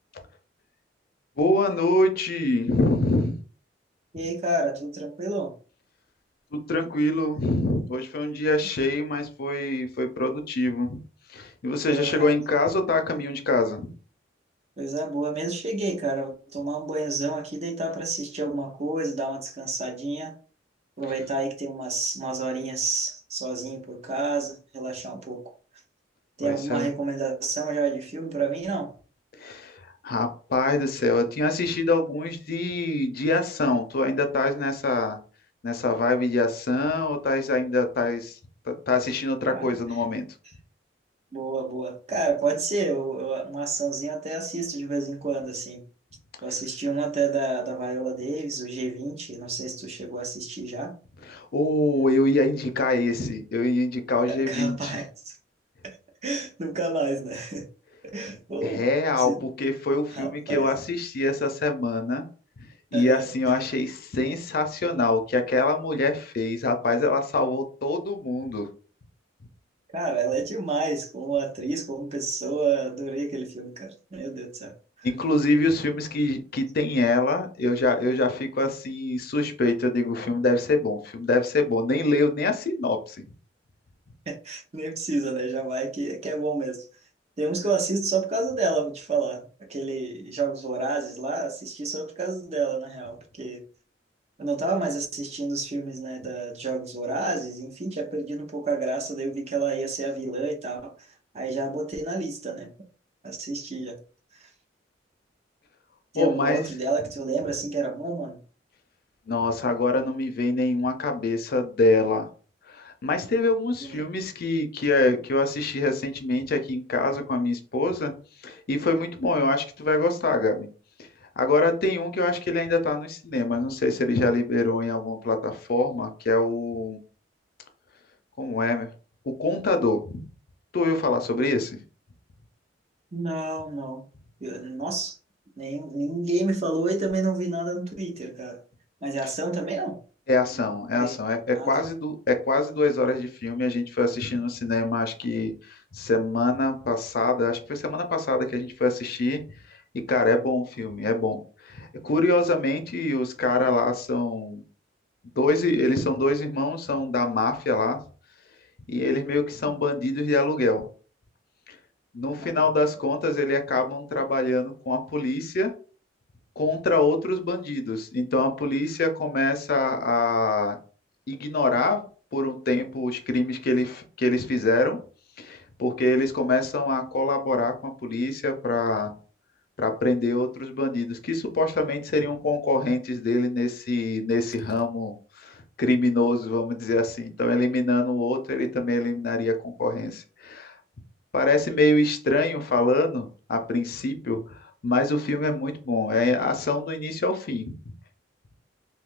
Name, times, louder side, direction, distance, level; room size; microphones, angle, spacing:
voice 1, 1.4-3.4 6.5-11.0 11.3-13.9 26.4-26.9 29.4-35.2 35.6-38.4 38.7-40.3 51.3-54.9 58.6-62.2 62.9-68.7 75.0-83.2 106.1-106.6 109.3-112.3 112.7-118.1 118.4-120.7 121.4-127.0 128.4-128.9 129.4-130.2 130.7-131.8 140.3-145.5 145.9-149.4 150.1-151.4 151.6-154.6 155.4-158.0 158.9-160.8 161.7-161.8 162.1-165.7 166.6-170.8 171.3-172.0 172.3-175.0 175.4-179.1 179.8-190.7 191.3-197.7, left 2 dB, 55° left, 0.5 m, -24 dB
voice 2, 4.1-5.6 11.9-12.3 14.8-20.3 21.0-25.4 26.4-28.9 39.5-39.8 41.3-45.8 46.4-50.9 54.3-55.4 55.8-56.0 56.2-57.7 58.1-58.8 59.2-59.4 60.1-60.7 62.9-63.6 69.9-75.1 84.3-86.9 87.4-89.4 89.7-93.6 94.4-102.7 103.2-104.0 104.3-104.5 106.1-108.4 113.8-114.0 119.3-119.5 133.1-134.0 134.4-135.2 135.6-138.6 139.0-140.0 140.5-140.7 141.0-141.2 141.5-141.8 159.7-159.9 162.4-162.7, right 3 dB, 35° right, 0.7 m, -29 dB
2.6 x 2.4 x 3.6 m
head